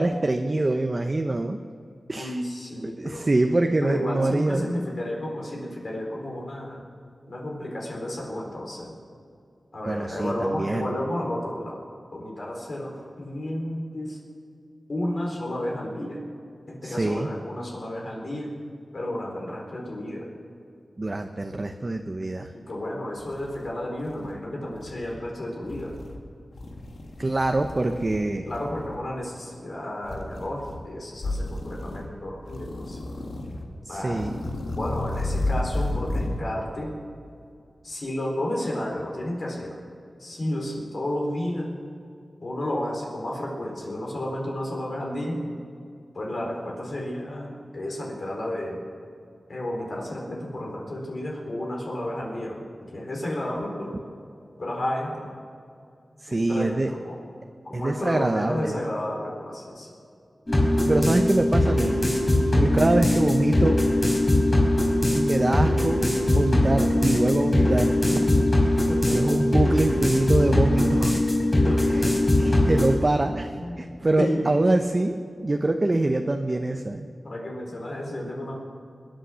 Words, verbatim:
Estreñido, me imagino, ¿no? Uy, sí. Sí, porque no, Pero igual no siempre haría. significaría como, significaría como una, una complicación de salud, entonces. A Bueno, ver, sí, evaluamos, también. evaluamos el otro lado. Vomitar hacia los dientes una sola vez al día. En este caso, bueno, es Sí, una sola vez al día, pero durante el resto de tu vida. durante el resto de tu vida. Y que bueno, eso de defecar al día, me imagino que también sería el resto de tu vida. Claro, porque, Claro, porque es una necesidad biológica y eso se hace completamente todos los días. Ah, sí, bueno, en ese caso, por descarte, si los dos escenarios lo tienen que hacer, sí o sí, todos los días, uno lo hace con más frecuencia, y uno solamente una sola vez al día, pues la respuesta sería esa, literal, la de eh, vomitar seriamente por el resto de tu vida una sola vez al día, que es desagradable, pero, pero ajá, sí, entra es, ahí de, como, es como el promedio menos desagradable. desagradable, por así decirlo. Pero ¿sabes qué me pasa a mí? Yo cada vez que vomito me da asco vomitar y vuelvo a vomitar. Es un bucle infinito de vómito que no para. Pero aún así, yo creo que elegiría también esa. Ahora que mencionas eso, yo tengo una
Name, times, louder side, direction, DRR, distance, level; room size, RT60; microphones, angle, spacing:
voice 1, 0.0-1.6 2.1-2.4 3.0-4.7 9.9-10.9 16.8-17.3 21.0-22.5 27.2-28.5 33.8-34.4 56.2-56.9 57.7-58.8 60.8-62.1 62.6-63.8 64.7-64.8 65.1-66.0 66.3-71.2 71.9-72.1 72.4-75.2 75.4-77.1, right 2 dB, 40° right, 5 dB, 0.9 m, -25 dB
voice 2, 2.2-3.3 3.8-6.8 7.3-8.9 9.7-11.8 12.1-14.2 14.9-16.2 16.7-18.5 18.9-20.3 22.5-25.9 28.5-33.3 33.9-34.2 34.7-36.9 37.8-39.8 40.2-41.7 42.4-45.4 46.1-48.8 49.5-54.0 54.6-55.3 56.3-57.2 57.6-59.9 68.9-69.3 71.5-72.1 73.6-73.8 74.2-74.5 77.2-78.6, left 1 dB, 65° left, -2 dB, 4.3 m, -32 dB
Milk Frother Alien, 22.8-22.9 23.2-24.4 24.7-25.2 25.6-26.2 26.5-28.2 28.5-29.0 30.0-30.8 31.2-32.1 32.5-33.7 34.1-36.4, left 2 dB, 90° left, 1.8 m, -32 dB
sound 1, 60.5-73.0, left 1 dB, 40° left, 4.7 m, -21 dB
21.5 x 9.0 x 6.4 m, 2.4 s
cardioid pair, 50°, 0 cm